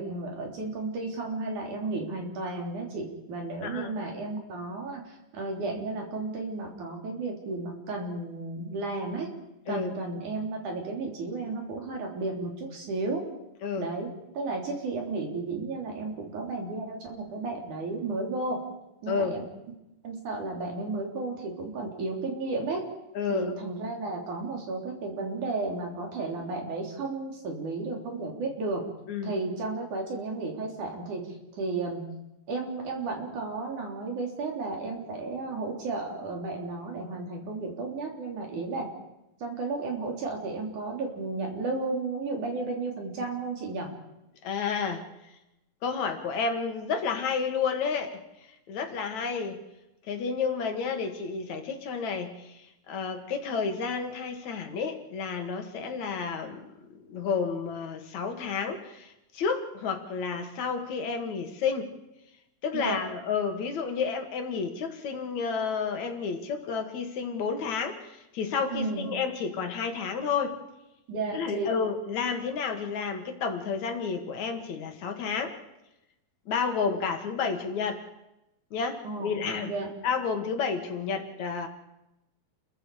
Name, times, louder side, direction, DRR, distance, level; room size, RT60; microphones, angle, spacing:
voice 1, 0.0-9.3 9.7-13.2 13.8-14.1 14.4-18.6 19.0-19.5 20.0-22.9 23.3-28.8 29.2-31.2 31.5-32.0 32.5-38.9 39.4-43.9 62.7-63.0 68.7-69.1 71.1-71.7 79.0-79.4 79.6-79.9, right 3 dB, 80° right, 1 dB, 5.0 m, -33 dB
voice 2, 3.6-3.9 9.7-9.9 13.6-13.9 19.1-19.3 23.1-23.6 29.1-29.3 44.4-45.0 45.8-48.2 48.7-49.6 50.1-56.7 57.1-61.9 62.6-70.6 71.3-75.6 76.5-78.0 78.7-79.7 80.0-81.7, left 5 dB, 70° left, 5 dB, 3.0 m, -31 dB
29.5 x 22.0 x 5.0 m, 0.94 s
omnidirectional pair, 3.5 m